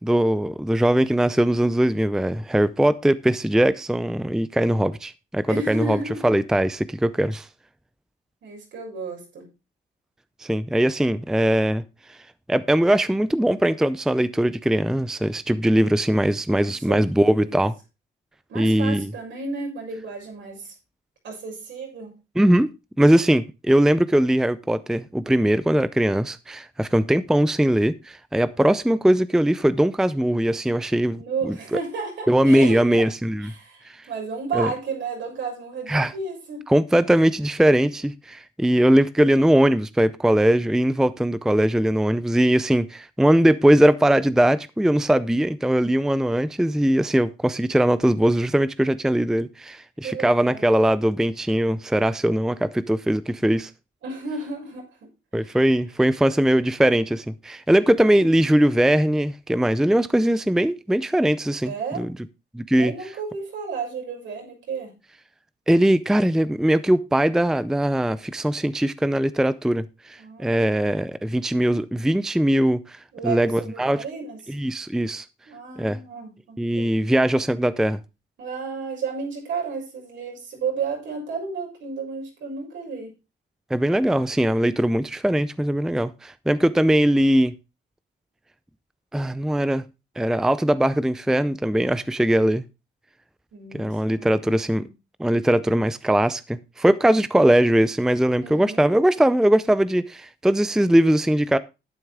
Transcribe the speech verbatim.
do, do jovem que nasceu nos anos dois mil, é Harry Potter, Percy Jackson e caí no Hobbit. Aí quando eu caí no Hobbit eu falei, tá, é isso aqui que eu quero. É isso que eu gosto. Sim, aí assim, é, é, é- eu acho muito bom pra introdução à leitura de criança, esse tipo de livro assim mais, mais, mais Sim. bobo e tal. Mais fácil E também, né? Com a linguagem mais acessível. Uhum. Mas assim, eu lembro que eu li Harry Potter o primeiro quando eu era criança. Aí fiquei um tempão sem ler. Aí a próxima coisa que eu li foi Dom Casmurro. E assim, eu achei. No... Eu amei, eu amei assim, o livro. Mas é um É, baque, né? Dom Casmurro é difícil. completamente diferente. E eu lembro que eu lia no ônibus para ir pro colégio. E indo voltando do colégio, eu lia no ônibus. E assim, um ano depois era paradidático e eu não sabia. Então eu li um ano antes. E assim, eu consegui tirar notas boas justamente porque eu já tinha lido ele. E Que ficava naquela legal. lá do Bentinho. Será se eu não? A Capitu fez o que fez. Foi, foi, foi uma infância meio diferente, assim. Eu lembro que eu também li Júlio Verne, que mais? Eu li umas coisinhas, assim, bem, bem diferentes, assim, É? do, do, do Eu que... nunca ouvi falar, Júlio Verne, o quê? Ele, cara, ele é meio que o pai da, da ficção científica na literatura. Ah, É, vinte mil, vinte mil Léguas léguas náuticas. Submarinas? Isso, isso. É. Ah, ok. E Viagem ao Centro da Terra. Ah, já me indicaram esses livros. Se bobear, tem até no meu Kindle, mas que eu nunca li. É bem legal, assim, é uma leitura muito diferente, mas é bem legal. Lembro que eu também li... Ah, não era... Era Alto da Barca do Inferno também, acho que eu cheguei a ler. Que era uma Isso. literatura assim, uma literatura mais clássica. Foi por causa de colégio esse, mas eu lembro que eu gostava. Eu gostava, eu gostava de todos esses livros assim de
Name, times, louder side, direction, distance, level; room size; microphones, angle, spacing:
voice 1, 0.0-7.5 10.4-11.8 12.1-12.2 12.5-17.7 18.5-19.1 22.4-22.7 23.0-31.5 32.3-33.5 33.8-34.1 34.5-34.7 35.9-36.1 36.7-53.7 55.3-62.1 62.5-62.9 65.7-74.0 74.5-75.3 75.8-76.0 76.6-78.0 83.7-87.5 89.1-89.8 90.2-92.6 93.7-94.8 95.2-101.6, right 1 dB, 5° right, 0.5 m, -20 dB
voice 2, 5.5-6.4 8.4-9.5 16.5-17.1 17.3-17.6 18.5-20.7 21.2-22.1 31.2-33.1 33.4-36.6 50.0-50.7 54.0-54.9 55.5-55.6 61.6-62.0 62.8-64.9 70.2-70.7 73.1-74.4 75.5-76.9 78.4-83.1 93.5-94.9 98.4-98.9, right 4 dB, 70° right, 6.3 m, -32 dB
11.0 x 9.1 x 3.5 m
cardioid pair, 90°, 20 cm